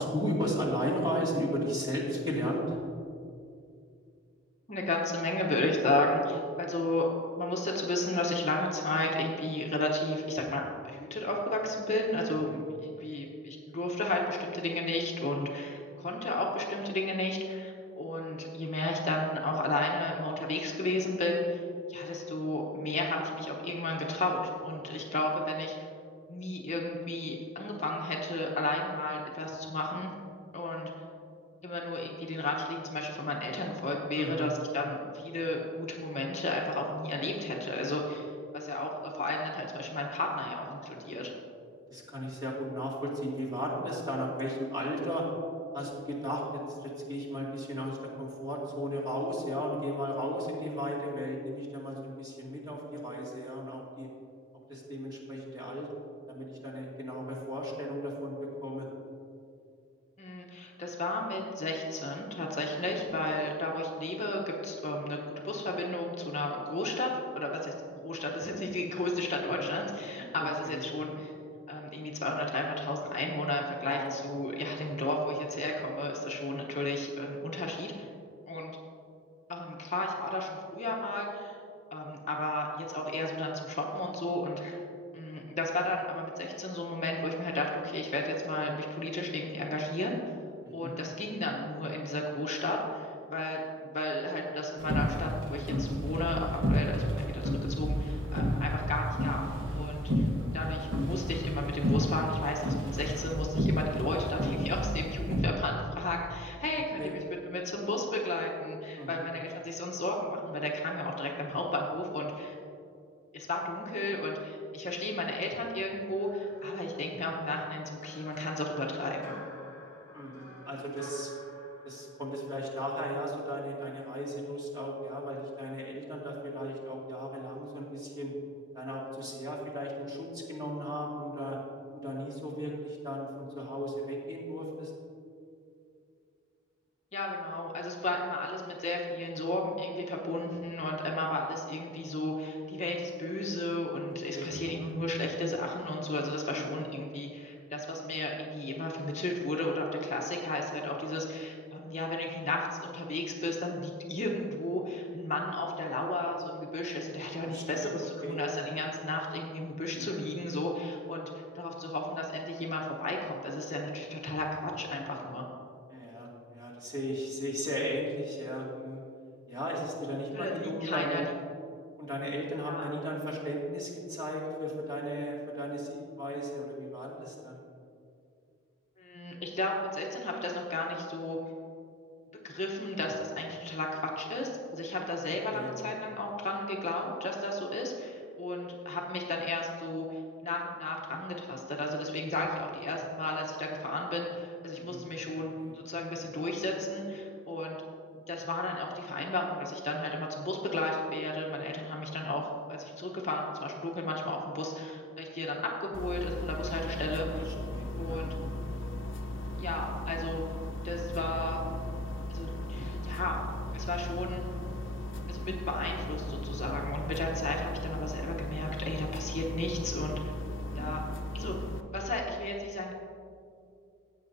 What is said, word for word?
du übers Alleinreisen über dich selbst gelernt? 'Ne ganze Menge, würde ich sagen. Also, man muss dazu wissen, dass ich lange Zeit irgendwie relativ, ich sage mal, behütet aufgewachsen bin. Also, irgendwie ich durfte halt bestimmte Dinge nicht und konnte auch bestimmte Dinge nicht. Und je mehr ich dann auch alleine immer unterwegs gewesen bin, ja, desto mehr habe ich mich auch irgendwann getraut. Und ich glaube, wenn ich nie irgendwie angefangen hätte, alleine mal etwas zu machen und immer nur irgendwie den Ratschlägen zum Beispiel von meinen Eltern gefolgt wäre, dass Mhm. ich dann viele gute Momente einfach auch nie erlebt hätte. Also, was ja auch äh, vor allem dann halt zum Beispiel meinen Partner ja auch inkludiert. Das kann ich sehr gut nachvollziehen. Wie war denn das dann? Ab welchem Alter hast du gedacht: „Jetzt jetzt gehe ich mal ein bisschen aus der Komfortzone raus, ja, und gehe mal raus in die weite Welt, nehme mich da mal so ein bisschen mit auf die Reise, ja, und auch die auch das dementsprechende Alter, damit ich da 'ne genauere Vorstellung davon bekomme?“ Hm, das war mit sechzehn tatsächlich, weil da, wo ich lebe, gibt's, ähm, 'ne gute Busverbindung zu einer Großstadt. Oder was heißt Großstadt? Das ist jetzt nicht die größte Stadt Deutschlands, aber es ist jetzt Okay, schon, ähm, irgendwie zweihundert, dreihunderttausend Einwohner im Vergleich wow. zu, ja, dem Dorf, wo ich jetzt herkomme, ist das schon natürlich, äh, 'n Unterschied. Und, ähm, klar, ich war da schon früher mal, ähm, aber jetzt auch eher so dann zum Shoppen und so. Und hm, das war dann aber mit sechzehn so 'n Moment, wo ich mir halt dachte: „Okay, ich werde jetzt mal mich politisch irgendwie engagieren.“ Mhm. Und das ging dann nur in dieser Großstadt, weil weil halt das in meiner Stadt, wo ich jetzt wohne, auch aktuell, also ich bin wieder zurückgezogen, ähm, einfach gar nicht gab. Und dadurch musste ich immer mit dem Bus fahren. Ich weiß noch, so mit sechzehn musste ich immer die Leute dann irgendwie aus dem Jugendverband fragen: „Hey, könnt ihr Okay. mich bitte mit zum Bus begleiten?“ Weil Mhm. meine Eltern sich sonst Sorgen machen, weil der kam ja auch direkt am Hauptbahnhof und es war dunkel. Und ich verstehe meine Eltern irgendwo, aber ich denke mir auch im Nachhinein so: „Okay, man kann's auch übertreiben.“ Mhm. Also, das das kommt es vielleicht daher her, so deine deine Reiselust auch, ja, weil dich deine Eltern da vielleicht auch jahrelang so ein bisschen dann auch zu sehr vielleicht in Schutz genommen haben und da du da nie so wirklich dann von zu Hause weggehen durftest? Ja, genau. Also, es war immer alles mit sehr vielen Sorgen irgendwie verbunden und immer war alles irgendwie so: „Die Welt ist böse und es Okay. passieren irgendwie nur schlechte Sachen“ und so. Also, das war schon irgendwie das, was mir irgendwie immer vermittelt wurde. Oder auch der Klassiker ist halt auch dieses, ähm, ja, wenn du irgendwie nachts unterwegs bist, dann liegt irgendwo ein Mann auf der Lauer, so im Gebüsch. Also, der hat ja auch nichts Besseres zu tun, Okay. als dann die ganze Nacht irgendwie im Gebüsch zu Mhm. liegen so und darauf zu hoffen, dass endlich jemand vorbeikommt. Das ist ja natürlich totaler Quatsch einfach nur. Ja, ja, das sehe ich sehe ich sehr ähnlich, ja. Mhm. Ja, ist es dir da nicht mal Da liegt gelungen, keiner, deine die und deine Eltern haben da ja. nie dann Verständnis gezeigt für für deine für deine Sichtweise oder wie war denn das dann? Hm, ich glaube, mit sechzehn habe ich das noch gar nicht so begriffen, dass das eigentlich totaler Quatsch ist. Also, ich habe da selber Okay. lange Zeit lang auch dran geglaubt, dass das so ist und habe mich dann erst so nach und nach dran getastet. Also, deswegen sage ich auch die ersten Mal, als ich da gefahren bin, also, ich musste Mhm. mich schon Okay. sozusagen 'n bisschen durchsetzen und das war dann auch die Vereinbarung, dass ich dann halt immer zum Bus begleitet werde. Meine Eltern haben mich dann auch, als ich zurückgefahren bin, es war schon dunkel, manchmal aufm Bus, ich dann abgeholt, also, von der Bushaltestelle. Verstehe, ja. Und ja, also, das war, also, ja, es war schon, also, mit beeinflusst sozusagen. Und mit der Zeit habe ich dann aber selber gemerkt: „Ey, da passiert nichts.“ Und da, also, was halt, ich will jetzt nicht sagen,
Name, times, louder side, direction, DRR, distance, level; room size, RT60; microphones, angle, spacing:
voice 1, 0.0-2.8 12.5-12.6 34.2-34.5 41.9-45.3 45.7-54.1 54.7-55.9 56.3-58.9 63.1-63.2 69.6-69.7 70.7-71.1 73.9-74.1 74.4-74.5 90.8-90.9 106.7-107.1 109.0-109.2 120.1-121.3 121.8-128.3 128.7-131.6 131.9-134.9 144.3-144.9 146.4-146.8 157.4-157.9 158.2-158.4 158.7-158.8 159.9-160.2 165.9-169.0 169.5-171.2 172.0-177.6 185.5-185.7 194.7-195.0 195.6-195.7 207.1-208.6 220.7-221.0, equal, 20° right, -4 dB, 2.1 m, -36 dB
voice 2, 4.7-7.1 7.4-12.5 12.8-21.6 21.9-25.9 26.3-30.1 30.5-31.0 31.6-41.3 60.2-67.7 68.0-71.3 71.7-78.1 78.5-78.7 79.5-81.6 81.9-84.8 85.1-90.2 90.7-99.4 99.7-112.6 113.3-119.3 137.1-165.4 170.3-171.2 172.7-172.8 179.0-181.4 182.4-197.8 198.3-207.5 208.0-208.3 209.6-210.4 210.8-211.6 212.3-213.4 213.7-214.4 215.3-220.3 220.7-221.0 221.3-221.6 221.9-222.9, left 2 dB, 40° left, 0 dB, 0.9 m, -33 dB
sound 1, 94.8-105.4, equal, 85° right, 1.3 m, -31 dB
sound 2, 116.2-123.3, equal, 20° left, 1.5 m, -49 dB
sound 3, 205.9-221.8, left 1 dB, 80° left, 0.6 m, -37 dB
15.5 x 8.4 x 2.7 m, 2.4 s
head